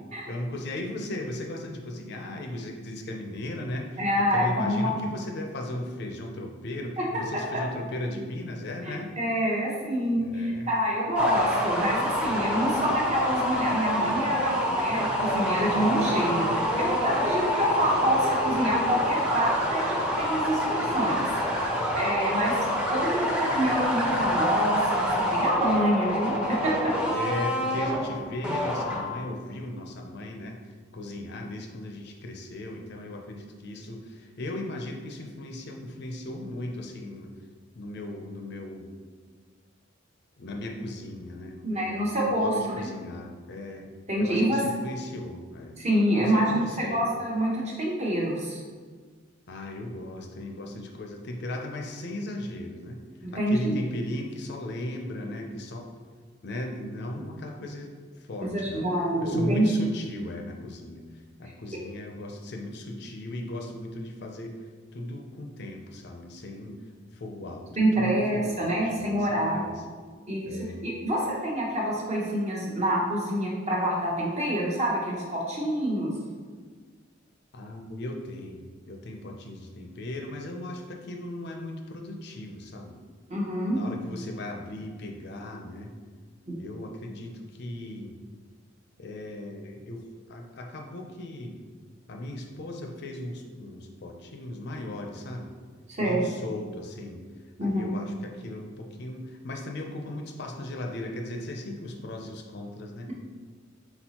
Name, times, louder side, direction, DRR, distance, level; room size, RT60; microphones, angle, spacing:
voice 1, 0.3-9.1 10.1-10.8 27.0-30.6 30.9-37.3 37.8-38.9 40.4-43.9 44.2-45.8 46.2-47.1 49.5-53.0 53.3-55.9 56.4-58.9 59.2-64.6 64.9-66.8 67.1-69.7 70.5-70.9 77.5-83.0 83.7-85.9 86.6-88.1 89.0-90.0 90.3-91.5 92.1-95.5 96.0-97.2 97.6-103.1, left 1 dB, 60° left, 3 dB, 0.5 m, -37 dB
voice 2, 4.0-4.9 7.0-7.1 8.9-21.2 21.7-22.5 22.9-26.9 41.6-42.9 44.1-44.6 45.8-46.6 46.9-48.6 53.2-53.8 58.4-59.7 67.8-69.7 70.3-76.1 83.3-83.8 86.5-86.6 95.9-96.2 97.6-97.9, equal, 35° right, -3 dB, 0.8 m, -26 dB
sound 1, 11.1-29.3, equal, 5° right, 0.6 m, -27 dB
4.3 x 4.0 x 2.9 m, 1.5 s
head